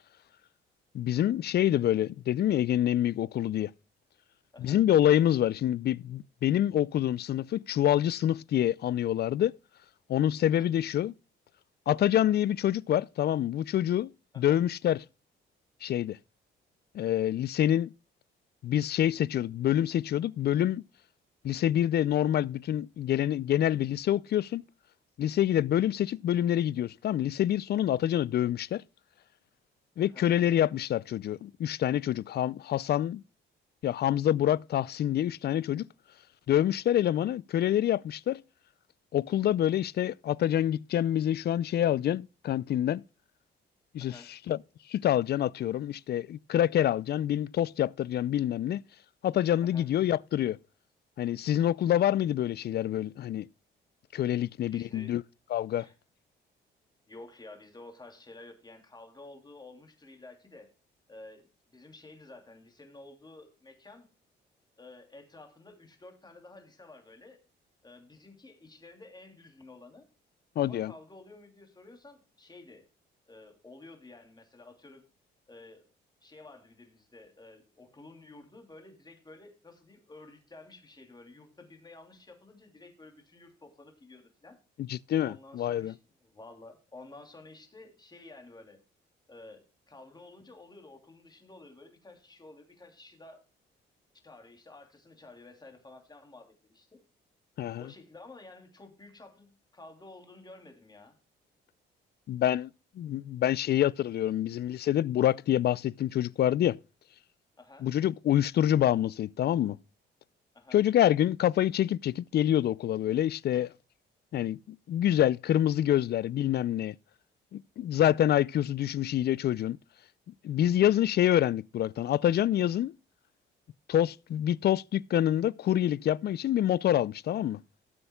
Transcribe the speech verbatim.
Bizim şeydi böyle, dedim ya Ege'nin en büyük okulu diye. Aha. Bizim bir olayımız var. Şimdi bir, benim okuduğum sınıfı çuvalcı sınıf diye anıyorlardı. Onun sebebi de şu. Atacan diye bir çocuk var. Tamam mı? Bu çocuğu Aha. dövmüşler şeyde. Ee, lisenin biz şey seçiyorduk. Bölüm seçiyorduk. Bölüm lise birde normal bütün geleni, genel bir lise okuyorsun. Lise ikide bölüm seçip bölümlere gidiyorsun. Tamam mı? Lise bir sonunda Atacan'ı dövmüşler. Ve Aha. köleleri yapmışlar çocuğu. Üç tane çocuk. Ham- Hasan, ya Hamza, Burak, Tahsin diye üç tane çocuk. Dövmüşler elemanı. Köleleri yapmışlar. Okulda böyle işte Atacan gideceğim bize şu an şey alacaksın kantinden. İşte Aha. süt, süt alacaksın atıyorum. İşte kraker alacaksın. Benim tost yaptıracaksın bilmem ne. Atacan da Aha. gidiyor yaptırıyor. Hani sizin okulda var mıydı böyle şeyler böyle hani kölelik ne bileyim Şimdi dövüş kavga. yok ya, bizde o tarz şeyler yok. Yani kavga olduğu olmuştur illaki de. Ee, bizim şeydi zaten, lisenin olduğu mekan e, etrafında üç dört tane daha lise var böyle. Ee, bizimki içlerinde en düzgün olanı. Hadi Ama ya. kavga oluyor mu diye soruyorsan şeydi. e, oluyordu yani, mesela atıyorum e, şey vardı bir de bizde, e, okulun yurdu böyle direkt böyle nasıl diyeyim örgütlenmiş bir şeydi böyle. Yurtta birine yanlış yapılınca direkt böyle bütün yurt toplanıp gidiyordu filan. Ciddi mi? Ondan Vay sonra be. iş- valla ondan sonra işte şey yani böyle e, kavga olunca oluyordu, okulun dışında oluyordu, böyle birkaç kişi oluyor, birkaç kişi daha çağırıyor işte, arkasını çağırıyor vesaire falan filan muhabbetleri işte. Hı O hı. şekilde, ama yani çok büyük çaplı kavga olduğunu görmedim ya. Ben ben şeyi hatırlıyorum. Bizim lisede Burak diye bahsettiğim çocuk vardı ya. Aha, Bu çocuk uyuşturucu bağımlısıydı, tamam mı? aha, Çocuk her gün kafayı çekip çekip geliyordu okula böyle işte yani güzel kırmızı gözler bilmem ne. Zaten I Q'su düşmüş iyice çocuğun. Biz yazın şeyi öğrendik Burak'tan. Atacan yazın tost bir tost dükkanında kuryelik yapmak için bir motor almış, tamam mı?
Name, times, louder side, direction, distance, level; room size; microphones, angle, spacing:
voice 1, 0.9-3.7 4.6-9.5 10.1-11.1 11.9-14.1 14.4-15.0 15.8-16.2 16.9-17.9 18.6-20.8 21.4-24.6 25.2-28.8 30.0-33.2 33.8-35.9 36.5-38.4 39.1-43.0 43.9-44.1 44.5-44.6 44.9-48.8 49.2-50.6 51.2-53.5 54.1-55.2 55.5-55.9 70.6-70.9 84.9-85.9 97.6-97.8 102.3-102.7 103.0-106.8 107.8-109.8 110.7-113.7 114.3-116.9 117.5-119.8 120.4-122.9 123.9-127.6, left 11 dB, 55° left, 0.4 m, -26 dB
voice 2, 44.0-44.3 49.6-49.9 54.7-55.2 55.8-55.9 57.1-60.7 61.1-64.1 64.8-67.4 67.8-70.1 70.6-72.9 73.3-75.0 75.5-75.8 76.2-84.6 85.2-88.8 89.3-93.4 94.2-97.0 97.8-101.1 107.6-107.9 110.5-110.8 113.5-113.7, left 2 dB, 20° left, 3.0 m, -51 dB
18.0 x 7.9 x 2.3 m
cardioid pair, 90°, 20 cm